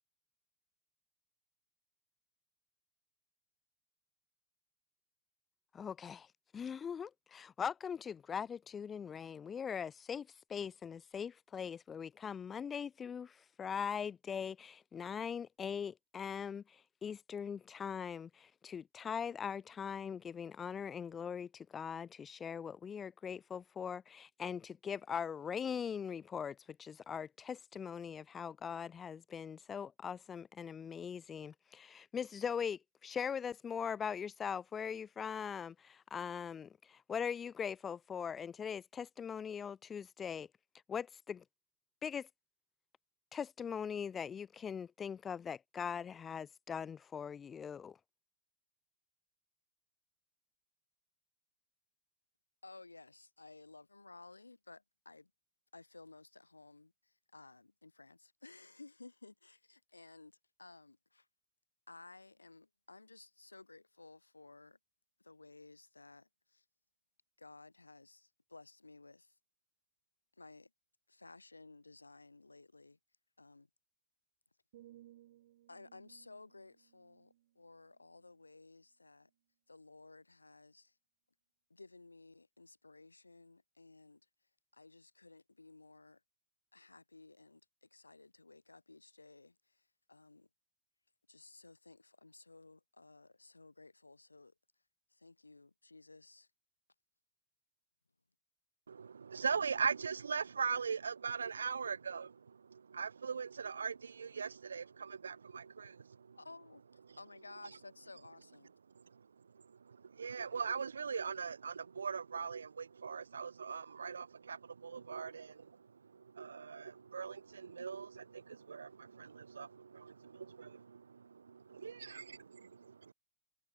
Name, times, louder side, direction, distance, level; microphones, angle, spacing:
voice 1, 5.7-6.3 6.5-40.5 40.9-41.4 42.0-42.3 43.3-48.0, left 7 dB, 20° left, 0.5 m, -41 dB
voice 2, 52.6-55.3 55.7-61.3 61.9-64.8 65.2-66.6 67.4-69.3 70.4-70.7 71.1-73.0 73.4-73.7 75.7-79.3 79.7-80.9 81.7-84.2 84.7-86.2 86.7-90.5 91.3-94.5 95.1-96.5 105.8-105.9 106.4-106.8 107.2-108.7, left 3 dB, 80° left, 2.3 m, -57 dB
sound 1, 74.7-78.6 79.1-79.4, right 14 dB, 55° right, 2.1 m, -63 dB
voice 3, 98.9-106.4 107.1-107.2 108.9-123.1, right 6 dB, 70° right, 0.4 m, -41 dB
figure-of-eight pair, 90°, 0 cm